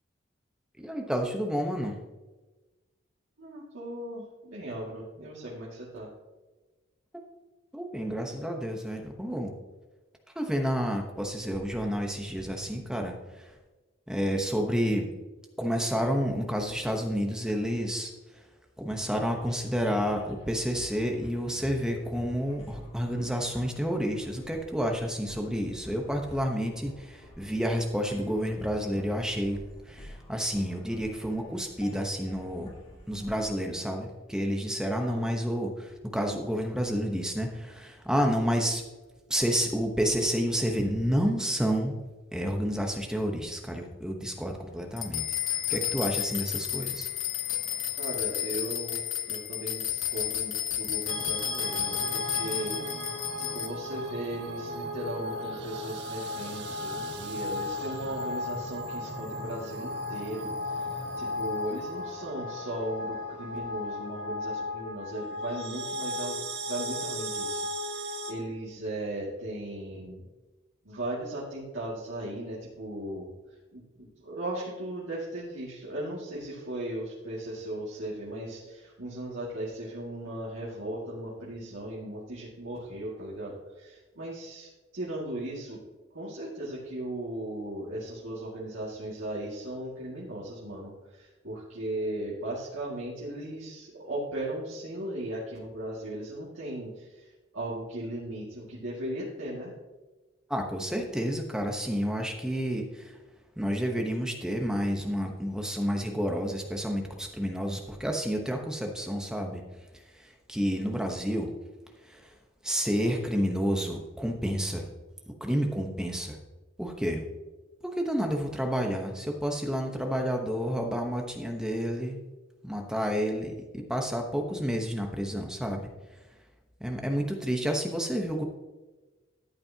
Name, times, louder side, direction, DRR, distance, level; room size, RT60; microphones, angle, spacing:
voice 1, 0.8-2.0 7.7-9.5 10.3-13.5 14.1-15.1 15.6-18.4 18.8-29.6 29.9-32.7 33.1-38.8 39.3-41.9 42.3-45.2 45.7-47.1 100.5-103.2 103.6-109.6 109.9-111.5 112.0-112.3 112.6-114.9 115.4-116.4 116.8-117.2 117.8-122.3 122.6-125.8 126.8-128.4, equal, 5° right, 2 dB, 1.0 m, -30 dB
voice 2, 3.4-6.1 35.0-35.3 48.0-49.0 49.3-53.0 53.4-70.2 70.8-73.3 73.7-85.8 86.1-99.7, right 1 dB, 85° right, -7 dB, 2.2 m, -37 dB
sound 1, 18.9-34.5, equal, 30° left, 1.9 m, -48 dB
Sonicsnaps-OM-FR-sonnette-vélo, 45.0-53.7, left 11 dB, 85° left, 1.1 m, -32 dB
sound 2, 51.1-68.3, left 1 dB, 60° right, 1.5 m, -35 dB
13.5 x 8.6 x 2.9 m, 1.2 s
head